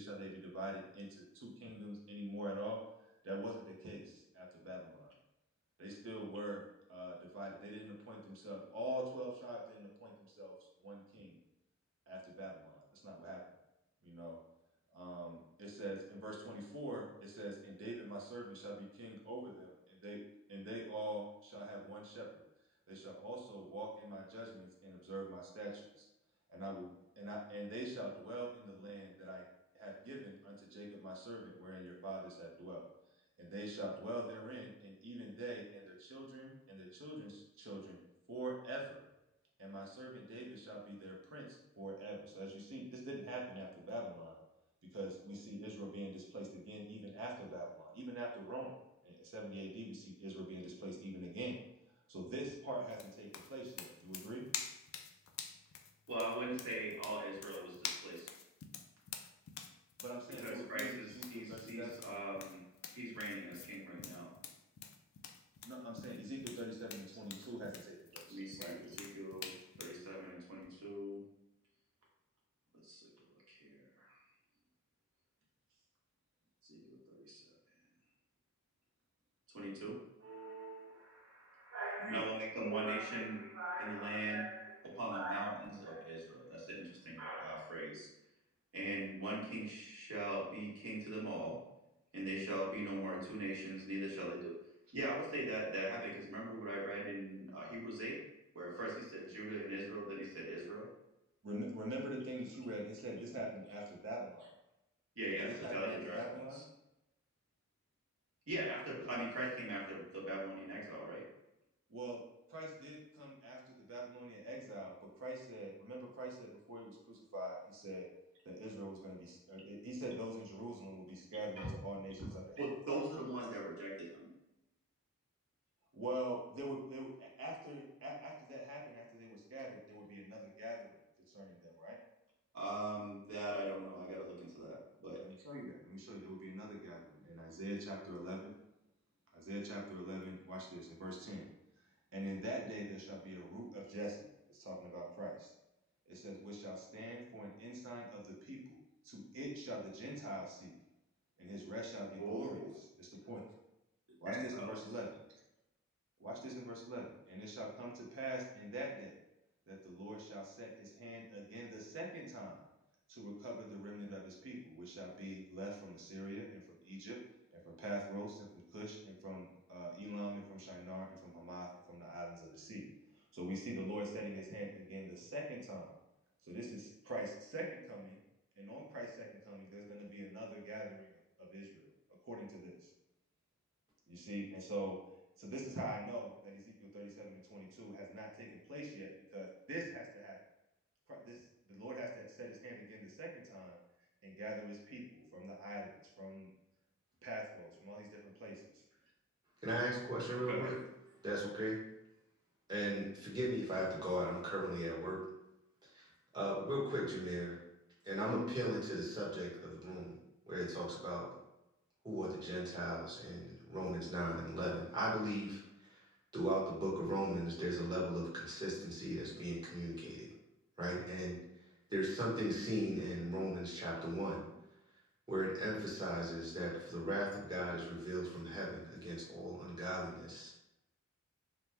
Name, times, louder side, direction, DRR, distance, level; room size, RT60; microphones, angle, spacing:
voice 1, 0.0-5.1 5.8-6.6 6.9-11.4 12.1-13.4 14.0-14.4 14.9-20.2 20.5-22.4 22.9-26.1 26.5-29.4 29.7-32.8 33.4-38.0 38.3-39.0 39.6-44.4 44.9-48.7 49.0-51.6 52.1-54.4 60.0-62.2 65.6-68.8 82.0-82.2 101.4-104.5 105.4-106.6 111.9-112.2 112.5-118.1 118.4-123.0 125.9-131.0 131.3-132.0 135.2-138.5 139.3-141.5 142.1-145.5 146.1-148.8 149.0-150.7 151.4-153.4 154.2-155.2 156.2-159.2 159.7-162.6 163.1-167.2 167.5-172.9 173.2-175.9 176.4-178.2 178.6-181.1 181.4-181.9 182.2-182.9 184.1-185.0 185.4-190.4 191.1-193.8 194.2-196.5 197.2-198.8, right 1 dB, 65° right, -2 dB, 0.6 m, -45 dB
sound 1, 52.9-70.0, left 7 dB, 70° left, 0.3 m, -49 dB
voice 2, 56.1-58.3 60.4-62.6 62.9-64.3 68.3-69.5 69.8-71.2 72.8-73.1 73.5-74.1 76.7-77.4 79.5-88.1 88.7-91.6 92.1-94.6 94.9-98.2 98.5-100.9 105.2-106.6 108.5-111.2 121.6-121.7 122.6-124.3 132.5-135.2 152.2-152.7 154.3-154.7 200.5-200.7, right 1 dB, 80° right, -5 dB, 1.1 m, -42 dB
voice 3, 199.6-200.7 201.2-201.8 202.7-205.2 205.9-206.1 206.3-207.6 208.0-210.1 210.5-211.3 212.0-215.6 216.3-220.3 220.8-221.4 221.9-224.4 225.3-230.5, equal, 20° right, -6 dB, 0.9 m, -38 dB
2.9 x 2.1 x 3.3 m, 0.87 s
head